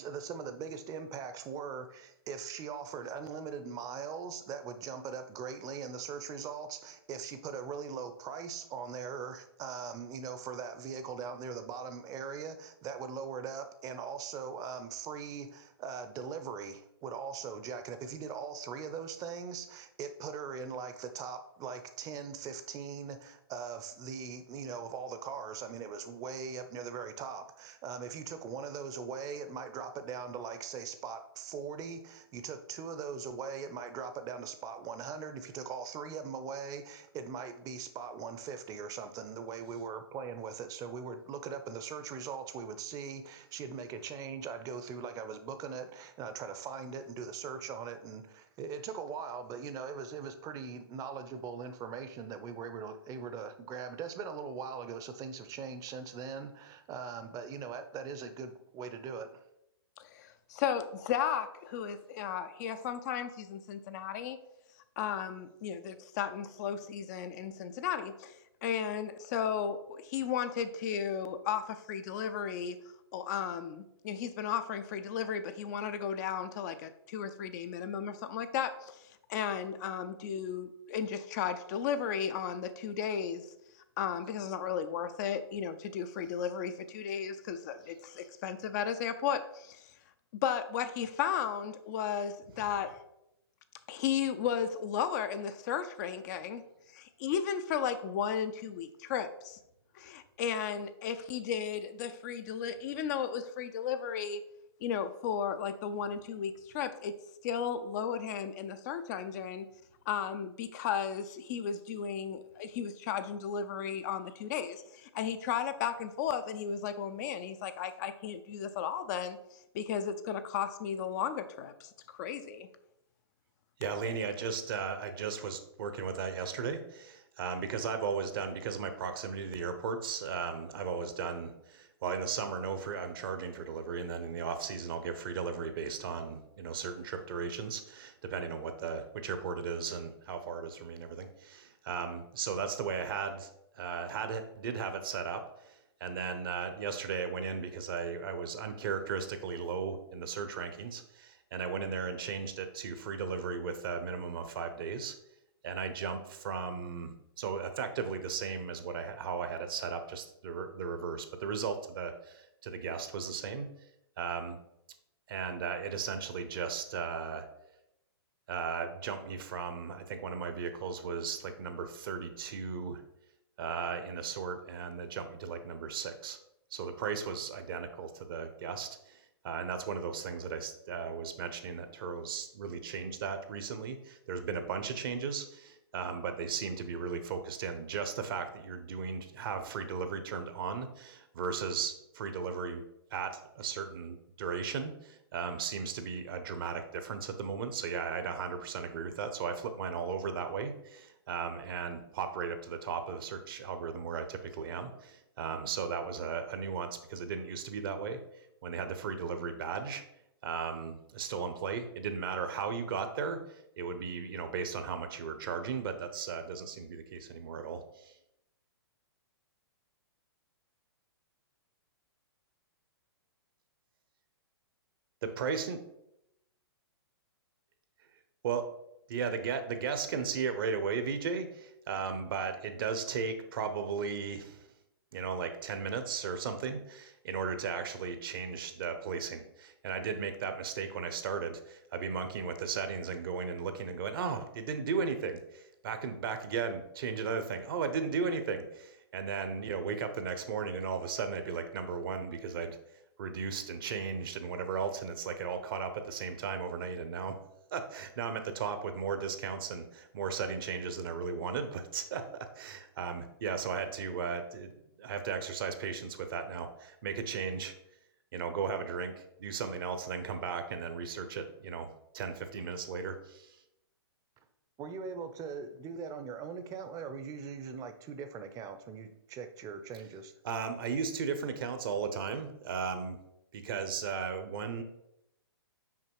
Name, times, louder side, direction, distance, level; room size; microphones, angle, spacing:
voice 1, 0.0-59.3 274.8-280.3, right 6 dB, 25° right, 0.7 m, -41 dB
voice 2, 60.0-64.4 65.0-72.8 73.1-83.5 84.0-89.9 90.3-93.0 93.9-96.6 96.9-99.6 99.9-104.4 104.8-107.1 107.4-109.7 110.1-122.7, left 8 dB, 45° left, 0.5 m, -34 dB
voice 3, 123.8-155.1 155.6-163.7 164.2-164.6 165.3-167.5 168.5-173.0 173.6-176.4 176.7-192.8 193.1-210.0 210.4-218.2 225.2-225.8 228.4-228.6 229.1-234.7 235.1-252.8 253.2-257.4 257.7-264.7 265.0-267.7 268.3-273.6 280.4-283.2 283.5-284.8, right 6 dB, 55° right, 1.0 m, -36 dB
5.9 x 4.8 x 4.7 m
hypercardioid pair, 120°, 14 cm